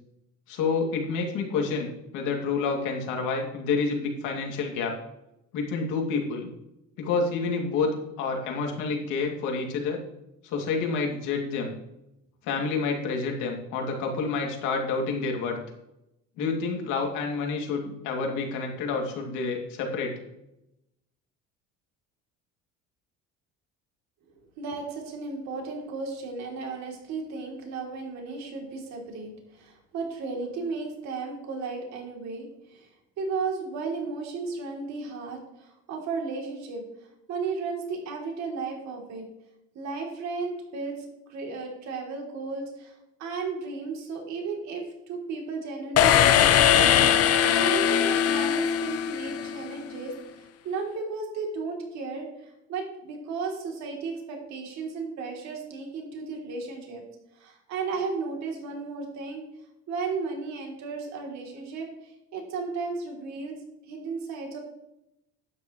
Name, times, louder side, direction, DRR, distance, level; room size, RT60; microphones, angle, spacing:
voice 1, 0.5-5.0 5.5-6.5 7.0-7.9 8.2-10.0 10.4-11.7 12.4-15.6 16.4-20.2, left 4 dB, 80° left, 1 dB, 2.6 m, -28 dB
voice 2, 24.6-36.8 37.3-39.2 39.7-41.0 41.3-57.0 57.3-59.4 59.9-63.6 63.9-64.6, right 4 dB, 65° right, 1 dB, 3.1 m, -34 dB
sound 1, 46.0-49.8, left 9 dB, 55° left, 0.8 m, -21 dB
12.0 x 8.9 x 3.1 m, 0.86 s
cardioid pair, 130°, 30 cm